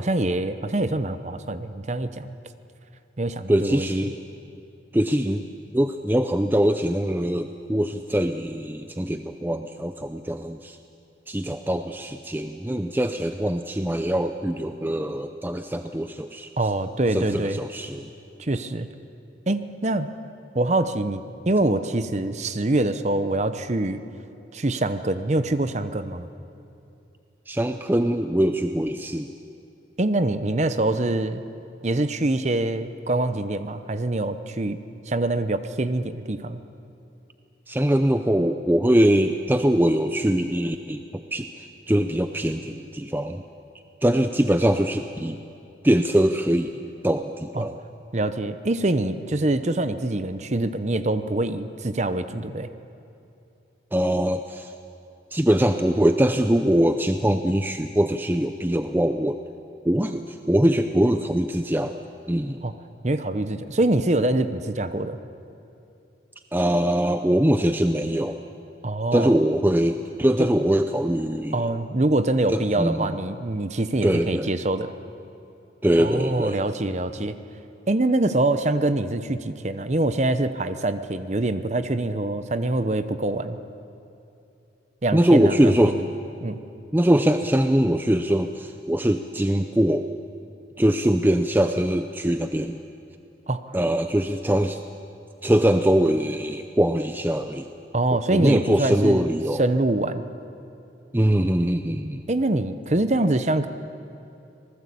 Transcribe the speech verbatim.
好像也好像也算蛮划算的。你这样一讲，没有想过对，其实对，其实你有你要考虑到，而且那个如果是在成田的话，你还要考虑到提早到的时间。那你加起来的话，你起码也要预留个大概三个多小时，哦，对三对四个小对，时。确实。哎，那我好奇你，因为我其实十月的时候我要去去箱根，你有去过箱根吗？香根我有去过一次，哎，那你你那时候是也是去一些观光景点吗？还是你有去香根那边比较偏一点的地方？香根的话，我会，但是我有去一偏，就是比较偏一点的地方，但是基本上就是以电车可以到的地方。哦，了解。哎，所以你就是就算你自己一个人去日本，你也都不会以自驾为主，对不对？呃，基本上不会，但是如果情况允许或者是有必要的话，我我会我会选我会考虑自驾。嗯，哦，你会考虑自驾，所以你是有在日本自驾过的。啊、我目前是没有，但是哦我会，对，但是我会考虑，哦，如果真的有但必要的话，嗯，你你其实也是可以对对接受的。对对哦，了对，解了解。哎，那那个时候香根你是去几天呢、因为我现在是排三天，有点不太确定说三天会不会不够玩。两那时候天啊，我去的时候，两天。嗯，那时候香香港我去的时候，我是经过，就顺便下车去那边，哦呃，就是他车站周围逛了一下而已，哦，所以你我没有做深也不算是入的旅游。深入玩。嗯嗯嗯嗯嗯，哎，那你可是这样子香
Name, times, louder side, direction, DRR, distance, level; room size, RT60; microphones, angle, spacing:
voice 1, 0.0-2.3 3.2-3.9 16.6-17.6 18.4-18.9 19.5-20.1 20.5-24.0 24.5-26.3 30.0-31.4 31.8-34.8 35.1-36.6 47.5-47.7 48.1-52.7 62.6-62.7 63.0-65.2 68.8-69.3 71.5-74.9 76.0-77.4 77.9-83.6 85.0-86.0 86.4-86.6 93.5-93.8 97.9-99.3 99.6-100.2 102.3-103.7, right 2 dB, 40° right, 11 dB, 0.8 m, -24 dB
voice 2, 3.5-4.2 4.9-5.5 5.7-10.8 11.3-16.5 17.1-18.1 27.5-29.3 37.7-43.4 44.0-45.4 45.8-46.7 47.0-47.7 53.9-54.7 55.3-59.4 59.9-61.9 62.3-62.6 66.5-68.4 69.1-71.6 72.5-73.2 74.0-74.5 75.8-76.6 85.1-86.0 86.9-90.1 90.8-92.8 93.7-94.8 95.4-97.7 98.3-99.6 101.1-102.2, right 1 dB, 10° right, 7 dB, 0.6 m, -22 dB
26.0 x 19.5 x 8.5 m, 2.7 s
head